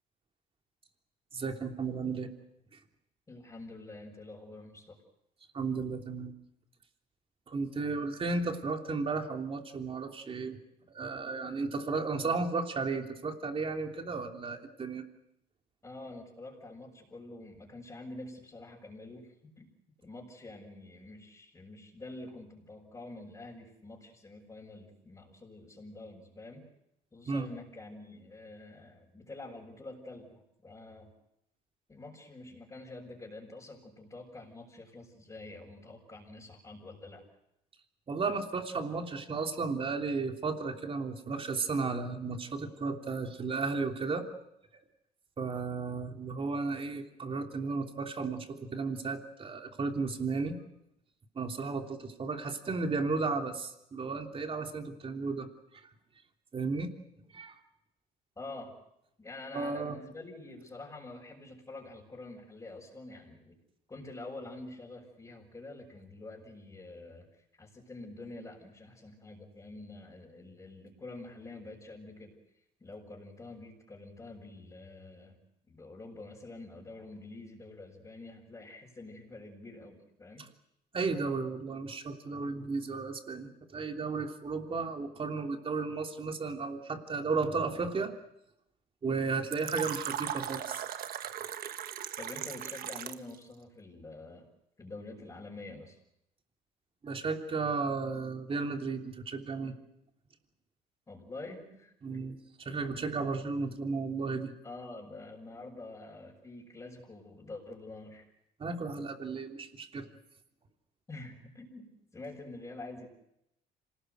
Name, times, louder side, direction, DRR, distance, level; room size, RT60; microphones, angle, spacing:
voice 1, 1.3-2.3 5.5-6.3 7.5-10.6 10.9-15.0 27.3-27.5 38.1-44.3 45.4-50.6 51.3-55.5 56.5-56.9 57.3-57.6 59.5-60.0 80.9-88.1 89.0-90.9 97.0-99.7 102.0-104.5 108.6-110.1, right 4 dB, 35° right, 4 dB, 3.2 m, -34 dB
voice 2, 3.3-5.0 15.8-19.7 20.0-26.7 27.1-31.1 31.9-37.2 58.4-58.8 59.2-63.6 63.9-67.3 67.6-72.4 72.8-75.4 75.7-80.4 92.2-94.5 94.8-96.0 101.1-101.9 104.6-108.2 111.1-113.1, left 2 dB, 20° left, -4 dB, 6.1 m, -47 dB
Fill (with liquid), 89.5-93.3, right 10 dB, 60° right, 1.3 m, -38 dB
26.5 x 19.5 x 8.0 m, 0.83 s
cardioid pair, 110°, 17 cm